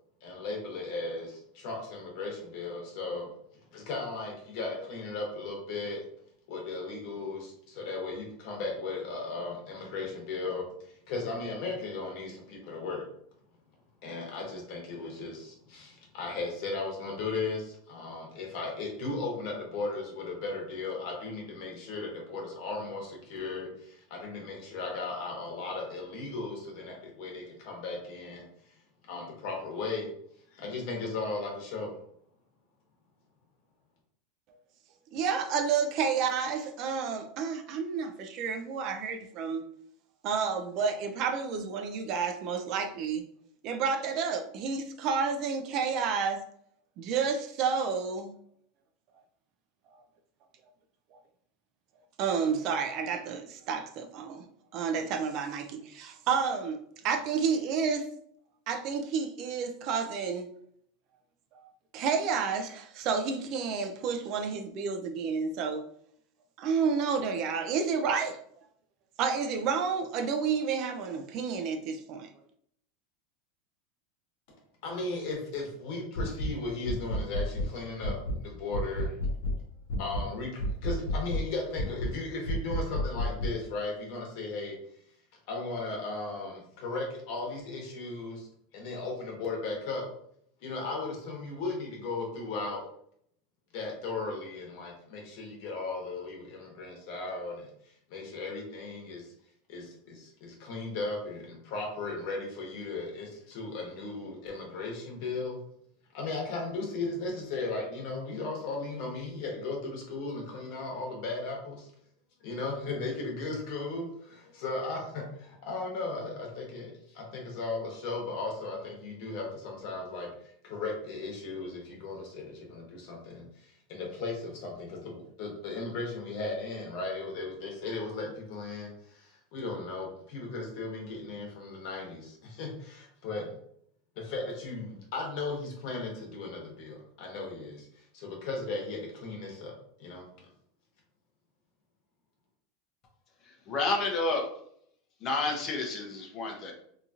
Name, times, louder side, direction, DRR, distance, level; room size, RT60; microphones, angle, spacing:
voice 1, 0.2-3.3 3.7-6.0 6.5-13.0 14.0-28.4 29.1-30.1 30.5-31.9 74.8-79.2 80.0-84.7 85.5-88.5 88.7-90.1 90.6-92.9 93.7-99.3 99.7-105.6 106.1-111.9 112.4-133.5 134.2-139.7 140.0-140.5, left 3 dB, 60° left, 0 dB, 1.1 m, -36 dB
voice 2, 35.1-39.6 40.2-43.2 43.6-46.4 47.0-48.3 52.2-54.5 54.7-56.8 57.0-58.1 58.7-60.5 61.5-61.7 61.9-65.8 66.6-68.4 69.2-72.3, right 6 dB, 45° right, 6 dB, 0.4 m, -30 dB
sound 1, 76.2-76.6 76.9-77.7 78.0-78.4 78.7-79.6 79.9-80.3 80.6-81.5 81.8-82.2 82.5-83.6, left 1 dB, 75° left, 0.3 m, -31 dB
voice 3, 143.7-144.4 145.2-146.7, left 3 dB, 35° left, 2 dB, 0.7 m, -30 dB
2.8 x 2.7 x 2.4 m, 0.67 s
supercardioid pair, 145°, 0 cm